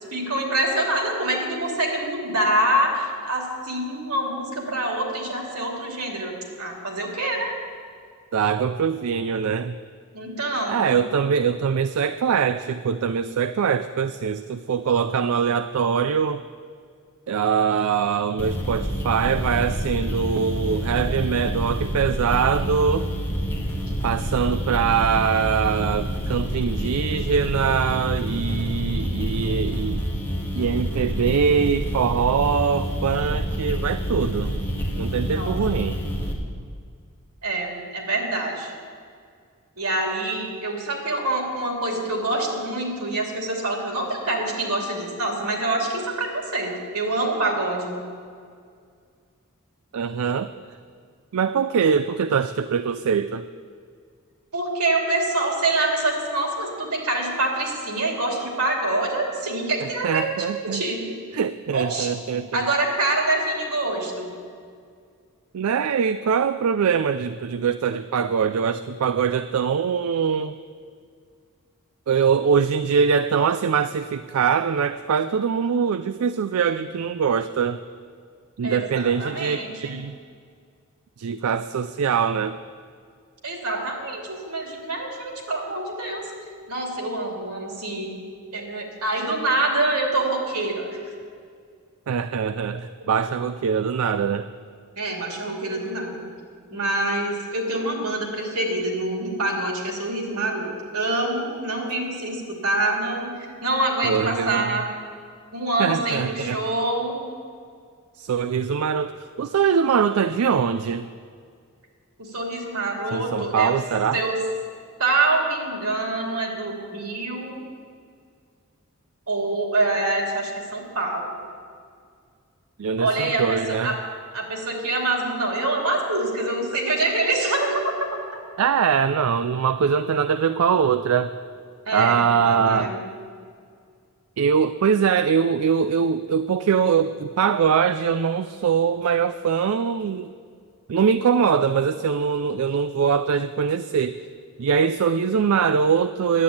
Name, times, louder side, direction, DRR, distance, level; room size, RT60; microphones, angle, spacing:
voice 1, 0.1-7.5 10.1-11.0 35.3-35.8 37.4-38.7 39.8-48.0 54.5-61.0 61.7-62.1 62.5-64.3 78.6-80.0 83.4-86.3 86.7-88.1 88.5-90.9 95.0-96.2 96.7-104.9 105.5-107.2 112.2-113.8 114.1-114.4 115.0-117.5 119.3-121.4 123.0-124.0 124.3-127.9 131.9-133.0, right 2 dB, 90° right, 0 dB, 2.9 m, -25 dB
voice 2, 8.3-9.8 10.7-16.4 17.3-23.1 24.0-30.0 30.5-34.5 35.0-36.0 49.9-50.5 51.3-53.5 60.0-60.8 61.3-62.6 65.5-70.6 72.1-77.8 78.6-80.2 81.2-82.6 92.1-94.5 104.0-104.7 105.8-106.6 108.2-111.1 113.1-114.2 122.8-123.9 128.6-131.3 131.9-132.9 134.4-140.3 140.9-144.2 144.6-146.4, right 6 dB, 75° right, 12 dB, 0.4 m, -22 dB
sound 1, 18.4-36.3, equal, 10° left, 1.9 m, -28 dB
11.0 x 9.6 x 8.6 m, 2.1 s
head